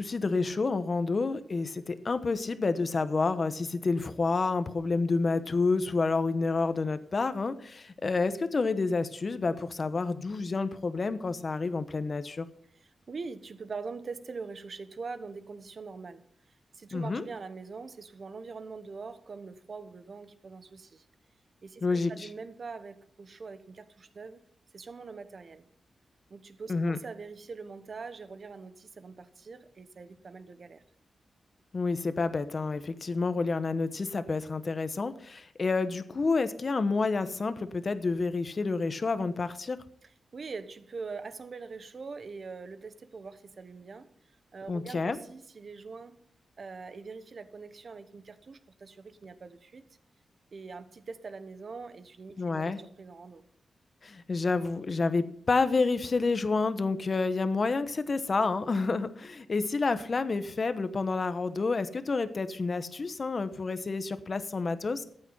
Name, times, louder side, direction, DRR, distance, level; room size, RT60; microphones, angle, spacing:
voice 1, 0.0-12.5 16.9-17.2 21.8-22.1 26.7-27.0 31.7-39.8 44.7-45.2 52.4-52.8 54.0-65.0, left 3 dB, 45° left, 12 dB, 1.0 m, -29 dB
voice 2, 12.7-21.0 21.6-24.4 24.7-25.6 26.3-30.8 40.0-46.2 46.6-49.8 50.5-53.4, right 4 dB, 50° right, 12 dB, 1.1 m, -43 dB
13.5 x 8.9 x 5.6 m, 0.66 s
wide cardioid pair, 95°, 0 cm